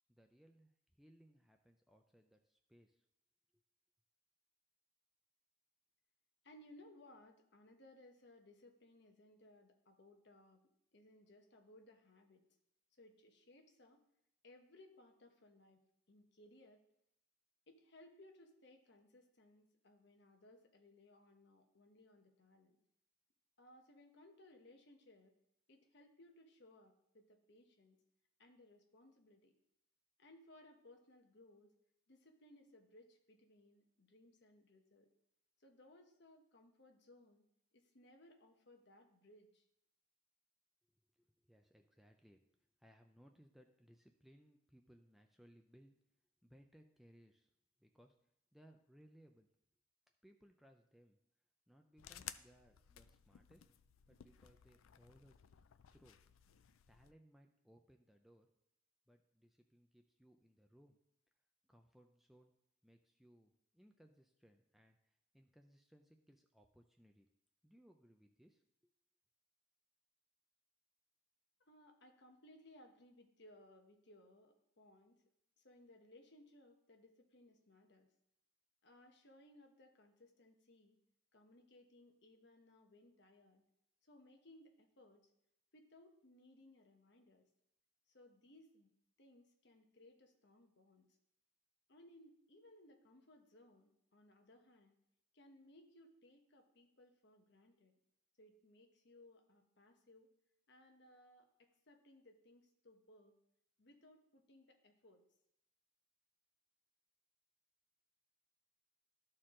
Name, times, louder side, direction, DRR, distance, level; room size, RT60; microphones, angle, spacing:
voice 1, 0.1-3.0 3.5-3.6 41.1-46.0 46.4-47.5 47.8-48.2 48.5-49.5 50.2-51.2 51.7-53.7 54.1-55.4 55.9-56.2 56.9-58.5 59.1-61.0 61.6-62.6 62.8-67.3 67.6-68.9, equal, ahead, 4 dB, 0.4 m, -66 dB
voice 2, 6.4-10.6 10.9-12.5 13.0-14.0 14.4-15.8 16.1-16.8 17.7-22.8 23.6-25.3 25.7-28.0 28.4-29.5 30.2-31.7 32.1-35.1 35.6-37.4 37.7-39.7 71.6-75.2 75.6-78.1 78.8-81.0 81.3-83.6 84.0-85.3 85.7-87.5 88.1-88.9 89.2-91.1 91.9-94.9 95.3-97.9 98.4-100.3 100.7-103.4 103.8-105.2, left 1 dB, 55° left, 4 dB, 1.1 m, -64 dB
sound 1, 52.0-57.1, left 11 dB, 85° left, 0.4 m, -57 dB
13.0 x 4.4 x 3.7 m, 0.80 s
head